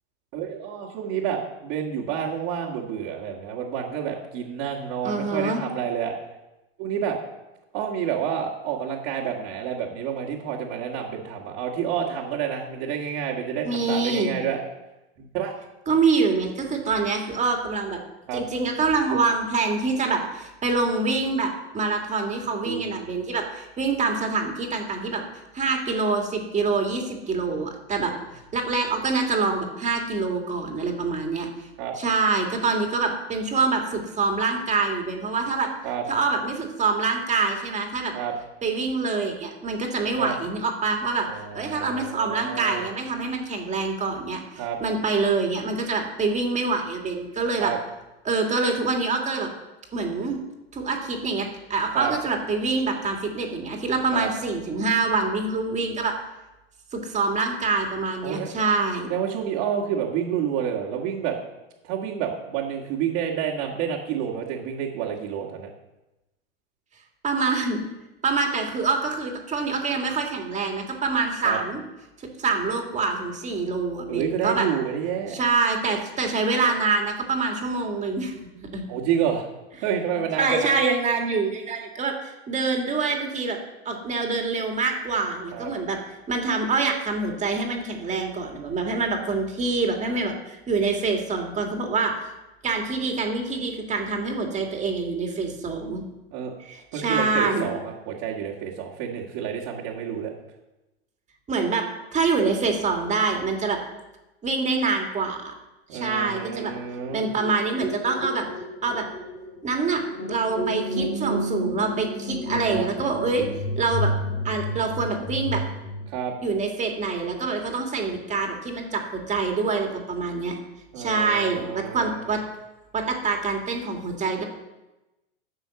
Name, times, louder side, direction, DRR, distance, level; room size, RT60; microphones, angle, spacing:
voice 1, 0.3-6.2 6.8-7.2 7.7-14.6 15.2-15.5 18.3-18.4 22.6-23.0 31.8-32.0 35.8-36.0 38.1-38.3 40.2-40.3 41.3-42.8 44.6-44.8 47.6-47.8 51.9-52.1 54.1-54.3 58.2-58.5 59.1-61.4 61.8-65.7 71.4-71.6 74.1-75.4 78.9-79.5 79.8-80.7 85.5-85.7 96.3-96.5 96.9-100.3 105.9-107.3 112.7-112.9 116.1-116.3 120.9-122.4, right 8 dB, 55° right, -3 dB, 2.1 m, -29 dB
voice 2, 5.0-5.6 13.6-14.4 15.9-18.0 18.3-25.2 25.5-31.5 32.0-35.7 36.1-38.1 38.6-41.3 41.5-47.7 48.2-49.5 49.9-50.4 50.7-56.1 56.9-59.1 67.2-67.8 68.2-71.8 72.4-74.7 75.3-78.8 80.4-83.6 83.9-86.0 86.3-92.3 92.6-96.0 96.6-97.7 101.5-103.8 104.4-105.5 105.9-106.7 107.1-108.5 108.8-109.1 109.6-110.0 110.3-113.4 113.8-114.1 114.4-115.6 116.4-120.5 121.0-122.4 122.9-124.4, right 4 dB, 20° right, 3 dB, 2.4 m, -25 dB
sound 1, 106.5-116.1, equal, 40° left, 2.6 m, -31 dB
12.0 x 6.8 x 7.1 m, 0.99 s
hypercardioid pair, 120°, 32 cm